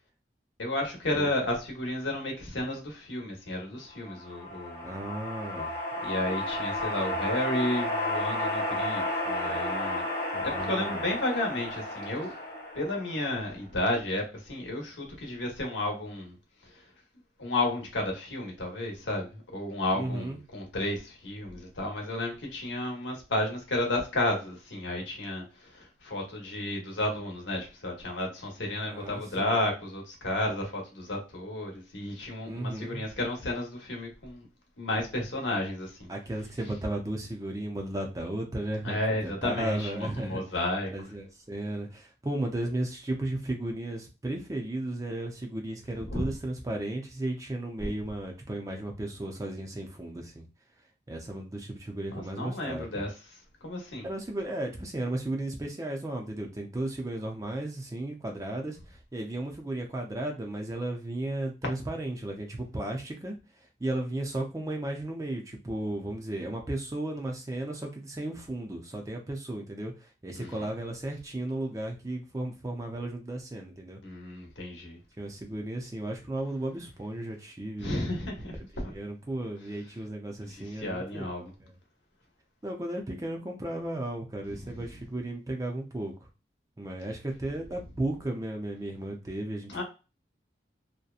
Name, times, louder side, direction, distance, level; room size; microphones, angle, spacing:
voice 1, 0.6-4.8 6.0-10.0 10.4-12.3 12.7-16.3 16.7-16.8 17.4-34.5 34.8-36.1 38.8-40.9 46.1-46.3 47.8-47.9 52.1-53.2 53.6-54.1 70.3-70.7 74.0-75.0 77.8-78.9 80.4-81.5 84.5-84.9 89.7-89.8, left 1 dB, 85° left, 0.9 m, -32 dB
sound 1, 4.0-13.6, left 1 dB, 25° left, 0.9 m, -32 dB
voice 2, 4.8-5.7 10.3-11.1 19.9-20.4 28.9-29.6 32.5-33.0 36.1-39.0 39.2-40.4 40.9-50.5 51.1-53.1 54.0-58.8 59.1-63.4 63.8-74.0 75.2-77.9 78.9-81.4 82.6-86.1 86.8-89.8, right 1 dB, 20° right, 0.4 m, -34 dB
2.7 x 2.1 x 2.3 m
head